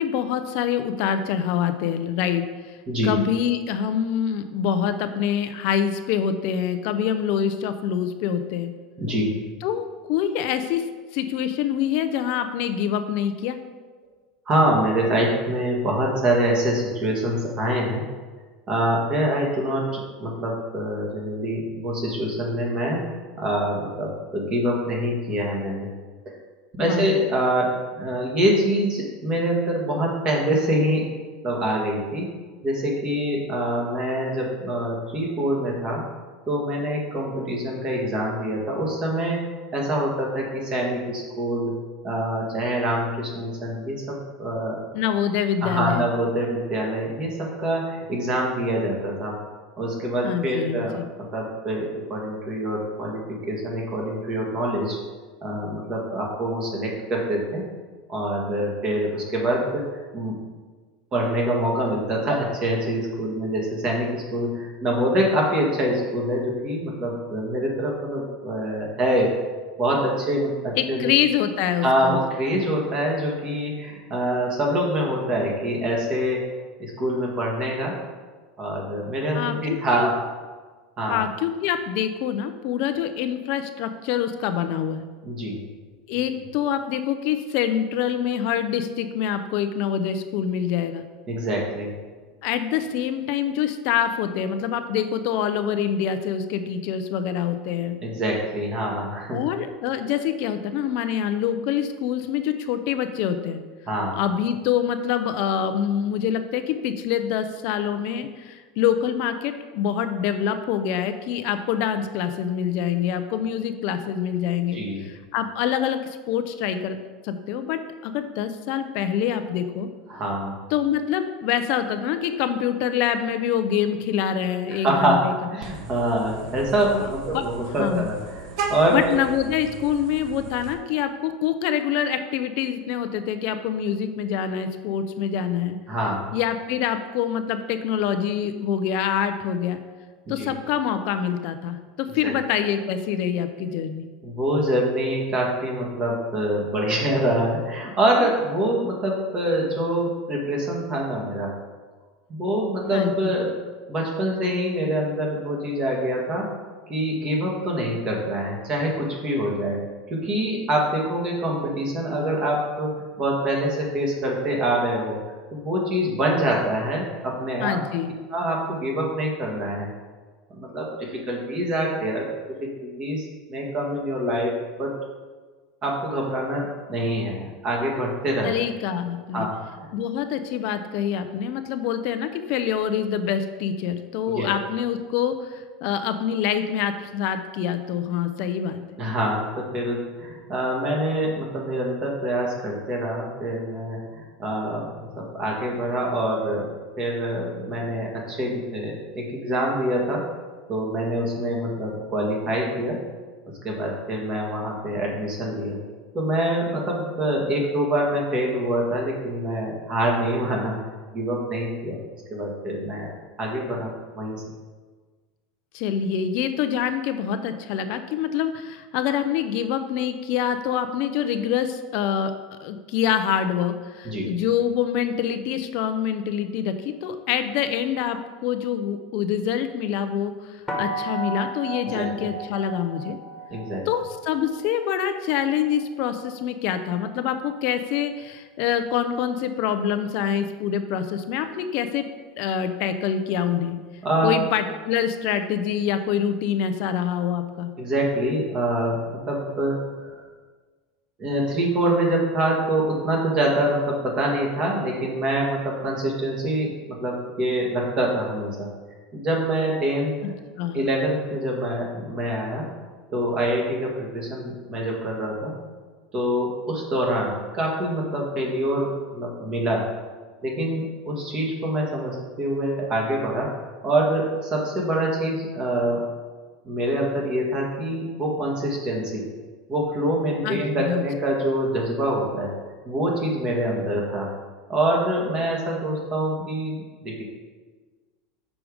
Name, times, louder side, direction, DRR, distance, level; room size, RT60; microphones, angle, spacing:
voice 1, 0.0-2.8 3.0-8.7 9.6-13.6 26.8-27.2 44.9-46.1 50.2-51.0 70.8-72.2 79.3-80.1 81.1-85.0 86.1-91.0 92.4-98.0 99.3-103.6 104.2-116.0 116.3-117.0 117.2-119.9 120.7-125.3 126.9-127.1 127.3-127.4 127.8-128.0 128.9-135.8 136.3-139.8 140.3-144.0 152.9-153.3 167.6-168.1 178.4-179.5 179.9-188.8 215.7-233.2 233.9-242.0 242.4-243.8 244.2-247.7 260.6-260.8 280.4-281.1, left 9 dB, 60° left, 9 dB, 0.5 m, -25 dB
voice 2, 9.0-9.4 14.5-18.1 18.7-23.1 23.4-25.9 26.3-26.4 26.7-31.1 31.4-32.3 32.6-36.0 36.5-39.4 39.7-41.8 42.0-44.8 45.6-49.4 49.8-55.0 55.4-57.6 58.1-60.4 61.1-69.3 69.8-71.1 71.8-76.5 76.8-77.9 78.6-80.2 81.0-81.2 85.2-85.6 91.3-91.9 98.0-99.4 103.9-104.1 114.7-115.0 120.1-120.6 124.7-125.2 125.5-129.1 135.9-136.2 140.4-140.5 142.1-142.3 144.2-151.5 152.3-153.5 153.9-156.5 156.9-165.2 165.5-167.8 168.3-169.9 170.5-174.9 175.8-178.5 179.3-179.9 184.3-184.5 189.0-196.7 197.0-200.3 200.7-203.0 203.6-205.8 206.1-210.8 211.1-212.0 212.3-213.1 213.4-214.4 224.0-224.3 231.9-232.1 233.5-233.8 244.0-244.4 247.8-250.1 251.2-258.7 259.1-260.3 260.7-262.7 263.1-265.5 266.1-269.9 270.4-273.5 273.8-276.1 276.7-279.3 279.7-282.5 282.9-284.3 284.7-287.3, right 1 dB, 30° right, -1 dB, 1.8 m, -25 dB
Vehicle horn car horn honking, 125.6-130.7, right 4 dB, 80° right, 0.7 m, -36 dB
sound 1, 230.7-236.5, right 1 dB, 5° left, 1.6 m, -35 dB
6.3 x 4.8 x 4.9 m, 1.4 s
supercardioid pair, 130°, 3 cm